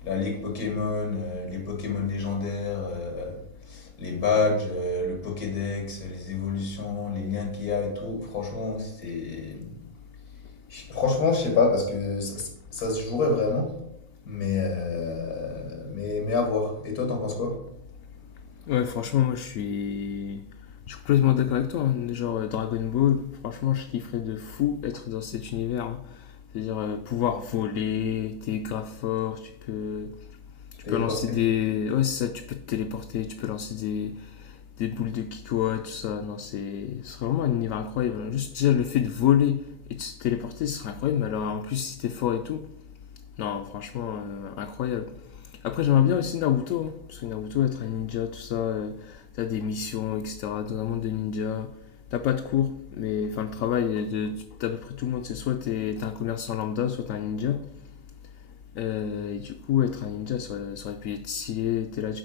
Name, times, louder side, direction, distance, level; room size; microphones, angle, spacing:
voice 1, 0.0-9.8 10.7-13.8 14.3-17.7 30.8-31.4, left 4 dB, 90° left, 2.3 m, -28 dB
voice 2, 18.7-20.4 20.9-26.0 26.5-30.1 30.9-34.1 34.8-39.6 39.9-42.6 43.4-45.1 45.6-51.7 52.1-54.3 54.6-57.6 58.8-62.2, left 9 dB, 70° left, 0.9 m, -27 dB
7.8 x 5.0 x 6.5 m
omnidirectional pair, 1.5 m